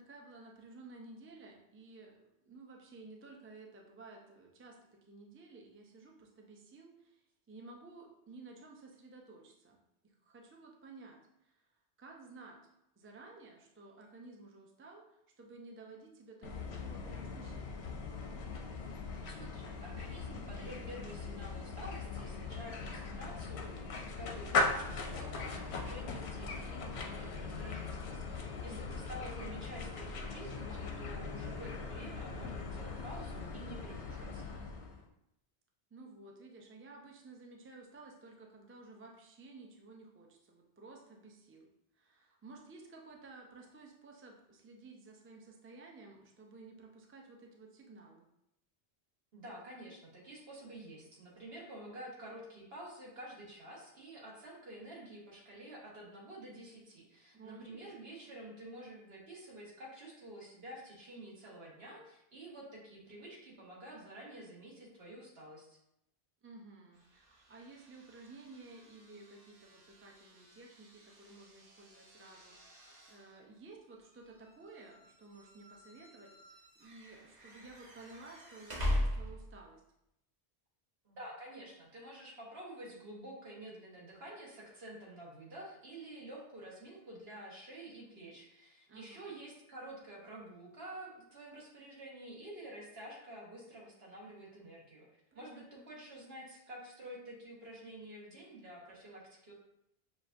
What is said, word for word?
Такая была напряженная неделя, и ну вообще не только это, бывают часто такие недели, и я сижу просто без сил и не могу ни на чем сосредоточиться. И хочу вот понять, как знать заранее, что организм уже устал, чтобы не доводить себя до такого истощения. Организм подает первые сигналы усталости и снижает концентрацию. Если ты стала замечать такие признаки, то уже какое-то время делать паузу и не выдержаться. Ну вот, видишь, а я обычно замечаю усталость только когда уже вообще ничего не хочется, вот просто без сил. Может, есть какой-то простой способ следить за своим состоянием, чтобы не пропускать вот эти вот сигналы? Да, конечно, такие способы есть. Например, помогают короткие паузы каждый час и оценка энергии по шкале от одного до десяти. Мгм. Например, вечером ты можешь записывать, как чувствовала себя в течение целого дня, и вот такие привычки помогают заранее заметить твою усталость. Мгм. А если упражнения или какие-то вот дыхательные техники, которые можно использовать сразу, э, есть вот что-то такое, что можешь мне посоветовать, и чтобы я вот поняла, что я почувствовала усталость? Да, конечно. Ты можешь попробовать глубокое медленное дыхание с акцентом на выдох или легкую разминку для шеи и плеч. Еще Ага. есть короткая прогулка в твоем распоряжении или растяжка быстро восстанавливает энергию. Может быть, ты Понятно. хочешь узнать, как встроить такие упражнения в день для профилактики?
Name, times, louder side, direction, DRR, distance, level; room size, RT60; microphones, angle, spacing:
voice 1, 0.0-9.8 10.2-11.7 12.0-12.6 13.0-15.1 15.4-17.9 28.7-29.0 35.9-41.7 41.9-48.3 57.3-58.1 66.4-79.8 88.9-89.3 95.3-95.9, right 3 dB, 20° right, 0 dB, 0.3 m, -54 dB
sound 1, 16.4-35.0, left 3 dB, 90° left, 0.9 m, -40 dB
voice 2, 19.2-23.9 24.2-34.6 49.3-65.8 81.0-99.5, right 1 dB, 75° right, -4 dB, 1.5 m, -49 dB
sound 2, 66.9-79.7, left 1 dB, 45° right, 0.9 m, -43 dB
6.7 x 2.5 x 2.6 m, 0.81 s
omnidirectional pair, 1.1 m